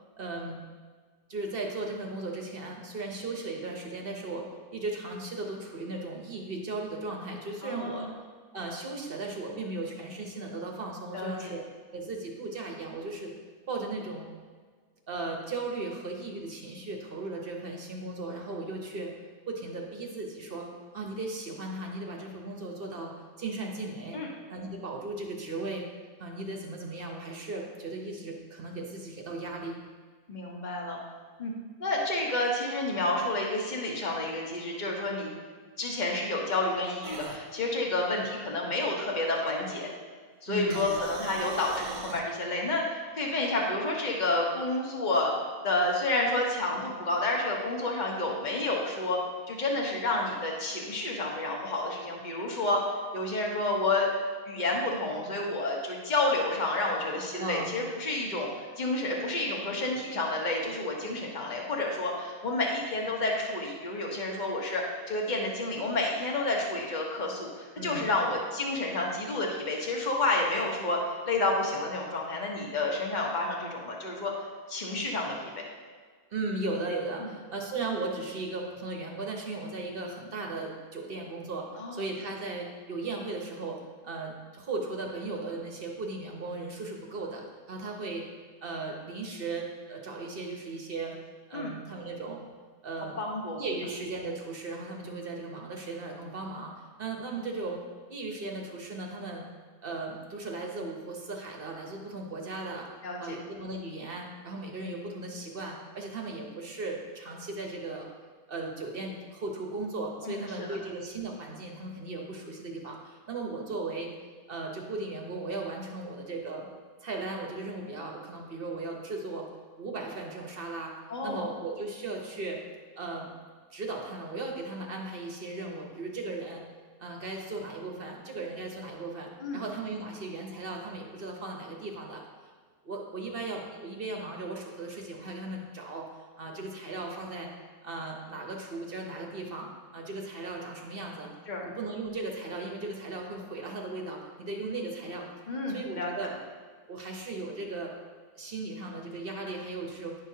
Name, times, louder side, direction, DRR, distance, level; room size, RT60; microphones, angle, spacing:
voice 1, 0.2-0.6 1.3-8.1 8.5-11.6 11.9-13.3 13.7-14.3 15.1-19.1 19.5-20.7 20.9-24.2 24.5-25.9 26.2-29.8 40.5-40.8 57.4-57.7 67.8-68.1 76.3-83.8 84.0-88.2 88.6-91.1 91.5-92.4 92.8-93.2 93.5-96.7 97.0-97.8 98.1-99.4 99.8-102.9 103.2-108.0 108.5-114.1 114.5-116.7 117.0-119.4 119.8-120.9 121.2-122.6 123.0-123.3 123.7-126.6 127.0-132.2 132.8-137.5 137.8-141.3 141.6-145.3 145.7-146.3 146.9-147.9 148.4-150.1, right 3 dB, 45° right, 0 dB, 1.0 m, -37 dB
voice 2, 7.6-8.1 11.1-11.3 24.1-24.3 30.3-31.0 31.4-31.5 31.8-35.3 35.8-39.9 40.4-45.3 45.6-49.2 49.5-52.8 53.1-54.1 54.5-58.5 58.8-71.0 71.2-74.3 74.7-75.6 77.2-77.3 81.8-82.0 91.5-91.7 93.2-93.6 103.0-103.4 110.2-110.7 121.1-121.5 129.4-129.6 141.5-141.7 145.5-146.1, left 2 dB, 35° left, -1 dB, 1.1 m, -30 dB
sound 1, 37.0-37.4 40.6-42.2, right 5 dB, 80° right, 1.2 m, -39 dB
10.0 x 6.0 x 2.8 m, 1.5 s
omnidirectional pair, 1.5 m